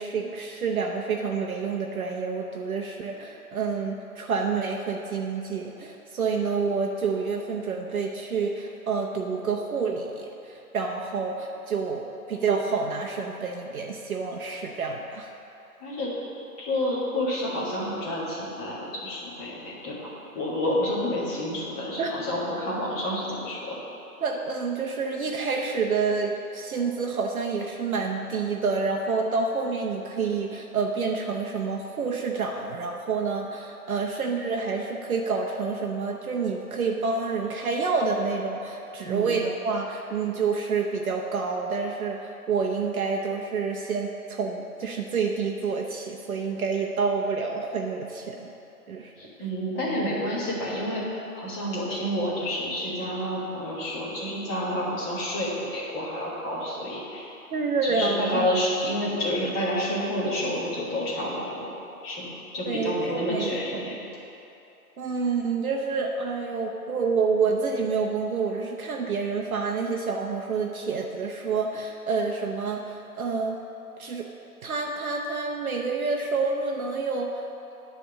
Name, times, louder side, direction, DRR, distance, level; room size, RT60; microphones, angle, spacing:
voice 1, 0.0-15.3 22.0-22.1 24.2-48.5 48.9-49.1 57.5-58.5 62.7-63.8 65.0-73.6 74.0-74.3 74.6-77.4, right 4 dB, 65° right, 0 dB, 0.9 m, -28 dB
voice 2, 15.8-16.1 16.6-20.1 20.3-23.8 39.0-39.3 49.1-57.3 57.8-61.7 62.0-64.0, left 1 dB, 15° left, -7 dB, 1.4 m, -29 dB
10.0 x 3.5 x 7.2 m, 2.9 s
hypercardioid pair, 150°, 45 cm